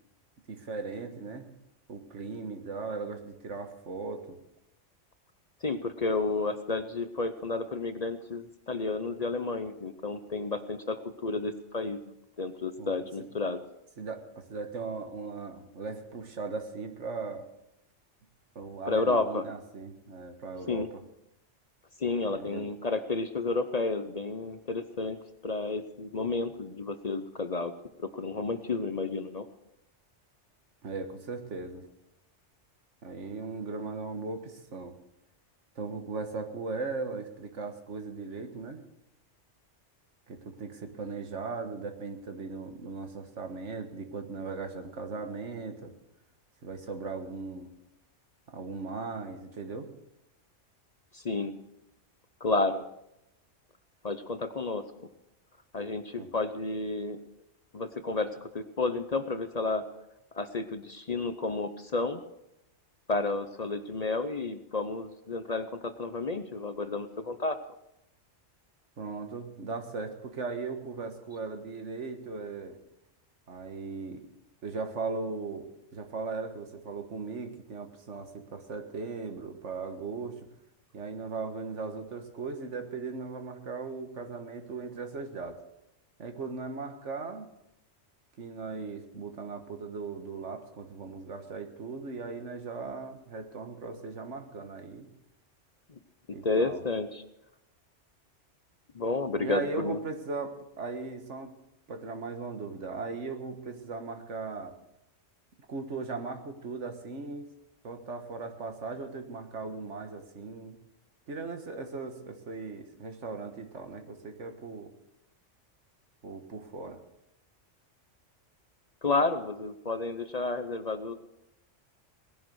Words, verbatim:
diferente, né? O clima e tal, ela gosta de tirar foto. Sim, porque o, a cidade foi fundada por imigrantes italianos e alemães, então tem bastante da cultura desse país dentro da Pô, a cidade ci- misturado. cida- a cidade tem uma, uma leve puxada assim para o Para a alemão, né? Europa, Assim, é, para a Europa. sim, sim, ela tem características europeias bem interessantes para esses momentos de vocês, do casal, que procuram um romantismo, imagino, não? É, com certeza. Aí um Gramado é uma boa opção. Então vou conversar com ela, explicar as coisas direito, né? Porque tudo tem que ser planejado, depende também do, do nosso orçamento, de quanto nós vai gastar no casamento, se vai sobrar algum, algum mais, entendeu? Sim, claro, pode contar conosco. A gente pode. Você conversa com a sua esposa então para ver se ela aceita o destino como opção para a sua lua de mel e vamos entrar em contato novamente. Aguardamos seu contato. Pronto, dá certo, porque aí eu converso com ela direito, é, aí eu já falo, já falo a ela que você falou comigo, que tem a opção assim para setembro, para agosto, e aí nós vamos organizar as outras coisas e dependendo nós vamos marcar o casamento entre essas datas. Aí quando nós marcar, que nós botar na ponta do, do lápis quanto vamos gastar e tudo, e aí nós já retorno para você já marcando aí e tal. Interessante. Bom, E obrigado aí eu vou por. precisar, aí só para tirar mais uma dúvida, aí eu vou precisar marcar, curto eu já marco tudo assim, só tá fora as passagens, ou eu tenho que marcar algo mais assim, tirando esse- essas, esses restaurantes e tal, né, que você quer por, por, por fora. Claro, vocês podem deixar reservado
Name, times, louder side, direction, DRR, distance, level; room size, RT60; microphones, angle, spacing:
voice 1, 0.5-1.5 1.9-4.4 12.8-13.3 14.0-17.5 18.6-21.0 22.3-22.7 30.8-31.8 33.0-34.9 35.8-38.8 40.3-45.9 46.6-47.7 48.5-49.9 56.2-56.3 69.0-72.8 73.5-74.3 74.6-80.4 80.9-85.6 86.2-87.5 88.4-95.1 96.3-96.8 99.3-101.5 101.9-104.7 105.7-107.5 107.8-110.8 111.3-114.9 116.2-117.0, right 4 dB, 75° right, 6 dB, 1.8 m, -38 dB
voice 2, 5.6-12.0 12.4-13.6 18.9-19.4 20.7-20.9 22.0-27.7 28.0-29.5 51.1-51.5 52.4-52.8 54.0-54.8 55.7-57.2 57.7-59.8 60.3-62.2 63.1-67.6 96.4-97.2 98.9-100.0 119.0-121.1, left 3 dB, 40° left, 10 dB, 0.8 m, -31 dB
18.5 x 11.0 x 6.3 m, 0.86 s
omnidirectional pair, 1.2 m